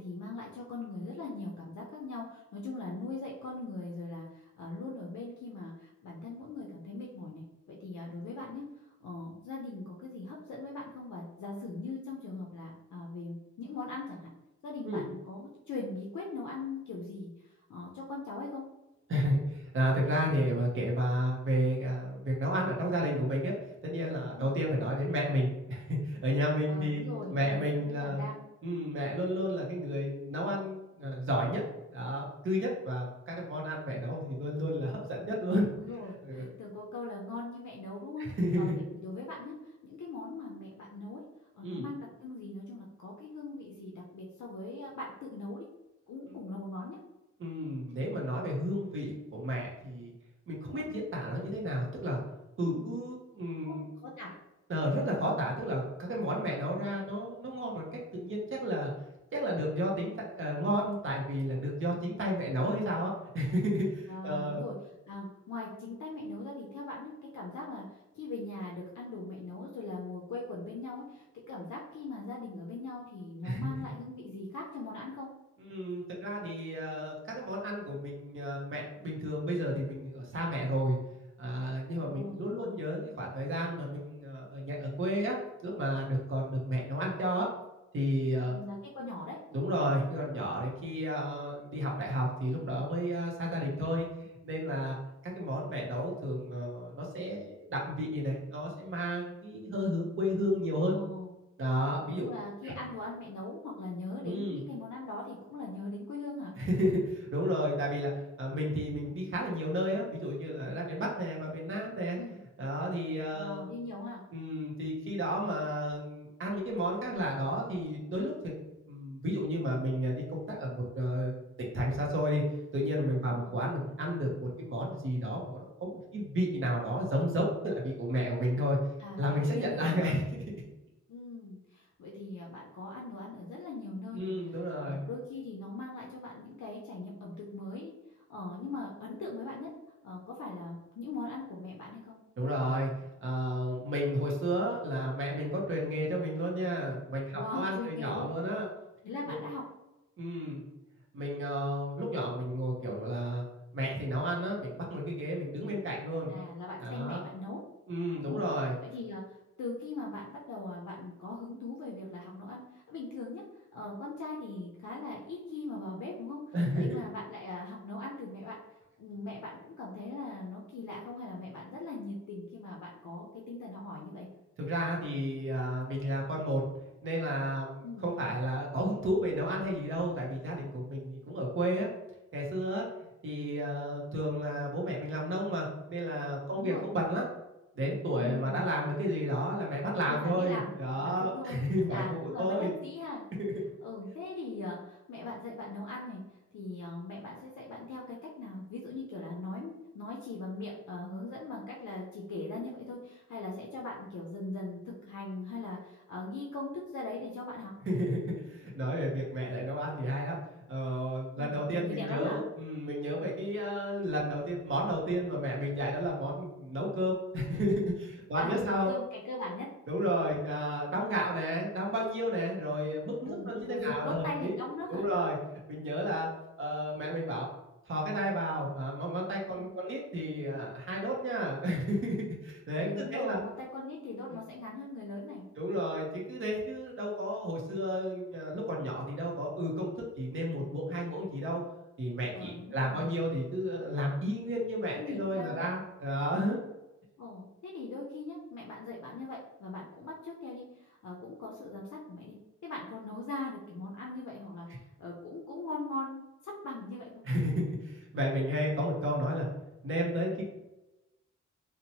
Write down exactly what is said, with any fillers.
thì mang lại cho con người rất là nhiều cảm giác khác nhau. Nói chung là nuôi dạy con người rồi là uh, luôn ở bên khi mà bản thân mỗi người cảm thấy mệt mỏi này. Vậy thì uh, đối với bạn nhé, uh, gia đình có cái gì hấp dẫn với bạn không? Và giả sử như trong trường hợp là uh, về những món ăn chẳng hạn, gia đình ừ. bạn có truyền bí quyết nấu ăn kiểu gì uh, cho con cháu hay không? À, thực ra thì mà kể mà về à, việc nấu ăn ở trong gia đình của mình ấy, tất nhiên là đầu tiên phải nói đến mẹ mình. Ở nhà mình Ờ, đúng thì rồi, mẹ mẹ mình cũng đảm là đang. ừm, mẹ luôn luôn là cái người nấu ăn, ờ, giỏi nhất, đó, cư nhất và các cái món ăn mẹ nấu thì luôn luôn là hấp dẫn nhất luôn. Đúng rồi, Ừ. thường có câu là ngon như mẹ nấu, đúng không? Ờ, vậy thì đối với bạn nhá, những cái món mà mẹ bạn nấu ấy, ờ, nó mang Ừm. đặc trưng gì? Nói chung là có cái hương vị gì đặc biệt so với, a, bạn tự nấu đi, cũng cũng là một món nhá. Ừm, nếu mà nói về hương vị của mẹ thì mình không biết diễn tả nó như thế nào, tức là, ừ, cứ, Khó ừm, khó tả. ờ, rất là khó tả, tức là các cái món mẹ nấu ra nó nó ngon một cách tự nhiên, chắc là chắc là được do tính t ờ, ngon tại vì là được do chính tay mẹ nấu hay sao á. Ờ, đúng Ờ. rồi. À, ngoài chính tay mẹ nấu ra thì theo bạn nhá, cái cảm giác là khi về nhà được ăn đồ mẹ nấu rồi là ngồi quây quần bên nhau ấy, cái cảm giác khi mà gia đình ở bên nhau thì nó mang lại hương vị gì khác cho món ăn không? Ừm, thực ra thì, ờ, các cái món ăn của mình, ờ, mẹ bình thường bây giờ thì mình ở xa mẹ rồi, à, nhưng mà mình Ồ, luôn luôn nhớ cái khoảng thời gian mà mình, ờ, ở nhà ở quê á, lúc mà được còn được mẹ nấu ăn cho á. Thì, ờ ừm, là khi còn nhỏ đấy. đúng rồi, khi còn nhỏ đến khi, ơ, đi học đại học thì lúc đó mới, a, xa gia đình thôi, nên là các cái món mẹ nấu thường, ờ, nó sẽ đậm vị này, nó sẽ mang cái hơi hướng quê hương nhiều hơn. Ồ. Đó, ví Nói dụ chung là khi ăn đồ ăn mẹ nấu hoặc là nhớ đến những ừm. cái món ăn đó thì cũng là nhớ đến quê hương hả? Đúng rồi, tại vì là, ờ, mình thì mình đi khá là nhiều nơi á, ví dụ như là ra miền Bắc nè và miền Nam nè. Ừm, Đó, thì, ờ, ờ, đi nhiều ha? ừm, thì khi đó mà ăn những cái món khác lạ đó thì đôi lúc thì, ừm, ví dụ như mà mình, à, đi công tác ở một, ờ, tỉnh thành xa xôi đi, tự nhiên là mình vào một quán mình ăn được một cái món gì đó mà nó có một cái vị nào đó giống giống như là vị của mẹ của mình thôi là À, mình sẽ mình nhận ra hiểu. ngay. Ừm, vậy thì, à, bạn có ăn đồ ăn ở rất là nhiều nơi này, Ừm, đúng ờ, rồi. đôi khi thì nó mang lại cho bạn những cái trải nghiệm ẩm thực mới. Ờ, nhưng mà ấn tượng với bạn nhất, ờ, có phải là những món ăn của mẹ bạn hay không? Đúng rồi, ờ, mình hồi xưa á là mẹ mình có truyền nghề cho mình luôn nha, mình học nấu Wow, ăn từ truyền nghề nhỏ luôn! luôn á. Thế là bạn đã học Ừm, mình, ờ, lúc nhỏ mình ngồi, kiểu là, mẹ thì nấu ăn á, mình bắc một cái ghế mình đứng bên cạnh luôn. à, là bạn xem mẹ Đó, bạn nấu. ừm, đúng Ừm, rồi. vậy thì, ờ, từ khi mà bạn bắt đầu, à, bạn có hứng thú về việc là học nấu ăn bình thường nhá, ờ, con trai thì khá là ít khi mà vào bếp, đúng không? Vậy mà bạn lại, à, học nấu ăn từ mẹ bạn. Ừm, mẹ bạn cũng cảm thấy là nó kỳ lạ không? Hay là mẹ bạn rất là nhiệt tình khi mà bạn có cái tinh thần học hỏi như vậy? Thực ra thì, à, mình là con một nên là Ừm, không phải là có hứng thú về nấu ăn hay gì đâu, tại vì gia đình của mình thì cũng ở quê á. Ngày xưa á, thì, ờ, thường là bố mẹ mình làm nông mà, nên là công đúng việc rồi. cũng bận lắm. Đến tuổi mà đã Ừm, làm được cái gì đó là mẹ bắt thì làm phải đi thôi, làm, phải phụ đó, thôi. phải À, phụ cũng là bất đắc thôi. dĩ ha. Ừ, thế thì, ờ, mẹ bạn dạy bạn nấu ăn này, thì, ờ, mẹ bạn sẽ dạy bạn theo cái cách nào? Ví dụ như, kiểu là, nói nói chỉ bằng miệng, ờ, hướng dẫn bằng cách là chỉ kể ra như vậy thôi, hay là sẽ cho bạn, kiểu, dần dần thực hành, hay là, ờ, ghi công thức ra đấy để cho bạn học? Nói về việc mẹ dạy nấu ăn thì hay lắm. Ờ, lần đầu Ừm, tiên kỷ mình niệm lắm hả? nhớ ừm, mình nhớ về cái, a, lần đầu tiên món đầu tiên mà mẹ mình dạy đó là món nấu cơm. Bạn biết À, nấu sao hông? cơm, cái cơ bản nhất. Đúng rồi, à, đong gạo nè, đong bao nhiêu nè, rồi mức nước nó Ừm, như thế sử dụng nào là đốt hợp tay để lý. đong nước Đúng hả? rồi, mình nhớ là, ờ, mẹ mình bảo: "Thò cái tay vào, à, ngón ngón tay con Ừm, con nít thì, à, hai đốt nhá." Đấy, cứ đúng thế là rồi, ngón tay con nít thì đốt ừm. nó sẽ ngắn hơn người lớn này. Đúng rồi, thì cứ thế chứ đâu có hồi xưa, ờ, lúc còn nhỏ thì đâu có, ừ, công thức chỉ nêm một muỗng, hai muỗng gì đâu, thì mẹ Ờ, chỉ đúng làm bao rồi, nhiêu thì cứ, ơ, làm y nguyên như mẹ cứ thế nhìn thôi là theo thôi. ra. Đó. Ồ, thế thì đôi khi nhá, mẹ bạn dạy bạn như vậy và bạn cũng bắt chước theo đi, ờ, cũng có sự giám sát của mẹ đi. Thế bạn có nấu ra được cái món ăn như vậy hoặc là, ờ, cũng cũng ngon ngon, sắp bằng như vậy không? Mẹ mình hay có một câu nói là "Nêm tới khi"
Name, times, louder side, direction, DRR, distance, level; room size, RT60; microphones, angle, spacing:
voice 1, 0.0-8.6 9.0-14.3 14.6-17.3 17.7-18.6 24.4-24.5 26.7-28.4 35.7-38.3 38.6-41.2 41.6-45.7 46.1-47.0 52.6-52.9 53.6-54.3 64.1-64.7 65.1-75.3 82.0-82.8 88.4-89.4 100.8-101.4 102.1-106.5 112.2-112.3 113.3-114.2 123.2-123.5 129.0-130.0 131.1-134.3 134.8-137.9 138.3-139.7 140.0-142.2 147.3-148.3 149.0-149.6 156.3-157.6 158.3-158.5 158.8-163.4 163.7-168.6 169.0-174.3 177.8-178.1 186.5-186.9 188.1-188.7 190.1-190.7 191.0-191.6 191.9-193.2 193.8-196.2 196.5-207.7 211.4-212.4 218.3-219.7 223.2-225.1 229.5-229.7 232.8-235.5 242.3-243.2 244.9-245.7 247.2-252.4 252.6-257.1, left 3 dB, 75° left, -1 dB, 0.5 m, -40 dB
voice 2, 19.1-23.5 23.8-27.0 27.3-28.3 28.6-31.6 31.9-35.7 36.2-36.5 38.2-38.7 41.6-41.8 46.3-46.4 47.4-50.1 50.5-52.2 52.6-53.8 54.7-57.8 58.1-58.9 59.3-64.6 73.4-73.8 75.6-81.0 81.4-85.4 85.6-87.5 87.9-88.6 89.5-95.0 95.2-101.0 101.6-102.3 102.6-102.8 104.2-104.6 106.6-108.1 108.4-112.2 112.6-113.7 114.3-118.5 118.9-122.4 122.7-128.8 129.2-130.4 134.1-135.1 142.4-148.7 149.3-149.4 150.2-150.7 151.1-153.5 153.7-156.3 156.8-157.2 157.9-158.7 166.5-166.9 174.6-176.6 177.0-181.9 182.3-182.8 183.2-187.2 187.8-192.7 207.9-210.4 210.7-218.9 219.9-224.6 224.9-225.4 225.7-226.3 226.6-227.5 227.9-232.2 232.4-233.4 234.3-234.4 235.6-241.6 242.0-246.6 257.3-259.5 259.8-260.4, equal, 45° right, -2 dB, 0.6 m, -32 dB
2.8 x 2.1 x 2.7 m, 0.96 s
wide cardioid pair, 170°, 30 cm